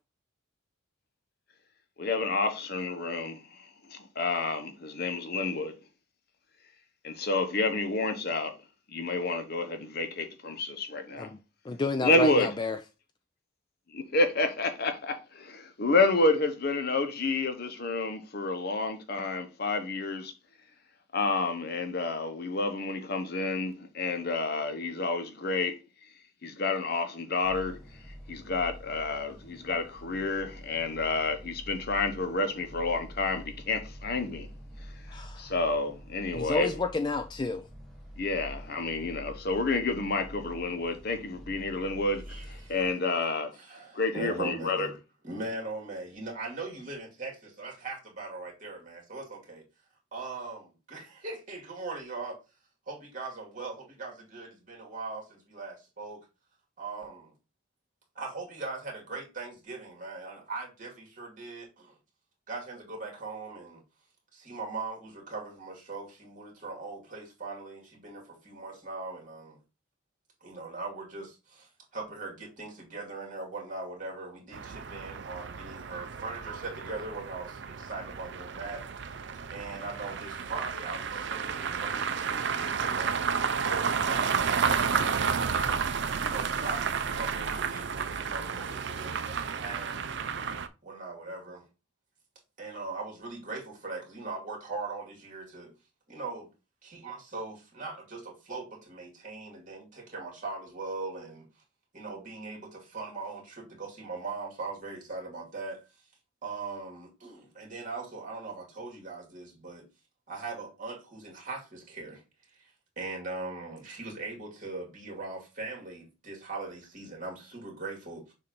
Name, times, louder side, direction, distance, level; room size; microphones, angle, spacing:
voice 1, 2.0-5.8 7.0-8.5 8.9-11.3 12.0-12.5 13.9-20.3 21.1-25.8 26.4-27.8 28.3-34.5 35.1-36.7 38.2-43.5 43.9-44.9, left 3 dB, 50° left, 0.8 m, -29 dB
voice 2, 11.2-12.8 35.1-35.5 36.3-37.7, left 3 dB, 20° left, 0.3 m, -31 dB
sound 1, 27.4-42.9, equal, ahead, 1.3 m, -47 dB
voice 3, 42.3-42.9 43.6-45.0 45.2-49.6 50.1-52.4 52.9-56.3 56.8-57.3 58.1-61.9 62.5-63.8 64.3-69.6 70.4-79.1 79.5-84.8 85.6-90.3 90.8-91.7 92.6-95.7 96.1-96.5 96.8-101.5 101.9-105.8 106.4-109.9 110.3-112.2 112.5-118.3, right 3 dB, 40° right, 2.3 m, -40 dB
sound 2, 74.5-90.7, right 6 dB, 60° right, 0.5 m, -31 dB
6.9 x 2.7 x 5.2 m
head